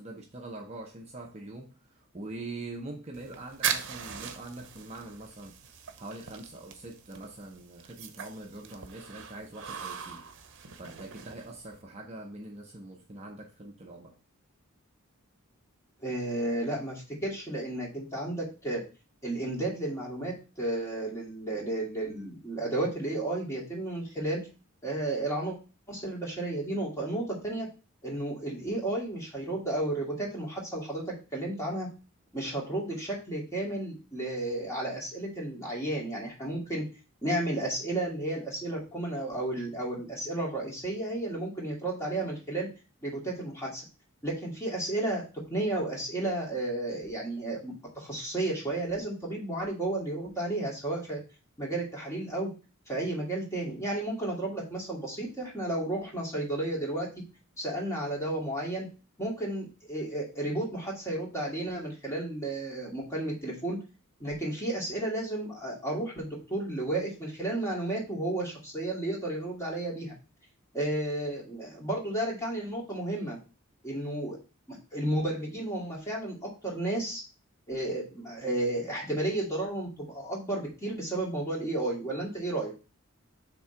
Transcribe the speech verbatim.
ده بيشتغل أربعة وعشرين ساعة في اليوم، وممكن ما يبقى عندك مثلا يبقى عندك في المعمل مثلا حوالي خمسة أو ستة مثلا خدمة عملاء بيردوا على الناس، يبقى أنت عايز واحد أو اتنين، فأنت أكيد ده هيأثر في حاجة من الناس الموظفين عندك في خدمة العملاء. آه لا ما افتكرش، لانك انت عندك آه، الامداد للمعلومات آه، لل- لل- لل- للادوات الاي اي بيتم من خلال آه، العناصر البشريه. دي نقطه. النقطه الثانيه انه الاي اي مش هيرد، او الروبوتات المحادثه اللي حضرتك اتكلمت عنها مش هترد بشكل كامل ل- على اسئله العيان. يعني احنا ممكن نعمل اسئله اللي هي الاسئله الكومن او او ال- أو الاسئله الرئيسيه هي اللي ممكن يترد عليها من خلال روبوتات المحادثه. لكن في اسئله تقنيه واسئله آه، يعني آه، تخصصيه شويه لازم طبيب معالج هو اللي يرد عليها، سواء في مجال التحاليل او في اي مجال تاني. يعني ممكن اضرب لك مثل بسيط. احنا لو رحنا صيدليه دلوقتي سالنا على دواء معين، ممكن آه، آه، ريبوت محادثه يرد علينا من خلال آه، مكالمه تليفون. لكن في اسئله لازم اروح للدكتور اللي واقف من خلال معلوماته هو شخصيا اللي يقدر يرد عليا بيها. آه، برضو ده رجعني لنقطة مهمة، إنه المبرمجين هم فعلا أكتر ناس آه، آه، احتمالية ضررهم تبقى أكبر بكتير بسبب موضوع ال إيه آي. ولا أنت إيه رأيك؟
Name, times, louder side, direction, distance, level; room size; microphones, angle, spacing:
voice 1, 0.0-5.6 6.0-10.2 10.8-14.2, right 2 dB, 30° right, 0.7 m, -43 dB
sound 1, 3.1-11.8, right 8 dB, 60° right, 0.8 m, -39 dB
voice 2, 16.0-18.8 19.2-24.4 24.8-25.6 25.9-27.7 28.0-31.0 31.3-31.9 32.3-36.8 37.2-42.7 43.0-43.8 44.2-45.2 45.5-51.2 51.6-52.5 52.9-57.1 57.6-58.9 59.2-63.8 64.2-70.1 70.7-73.4 73.8-74.4 74.7-77.2 77.7-82.7, right 1 dB, 15° left, 2.3 m, -32 dB
6.1 x 3.7 x 4.3 m
head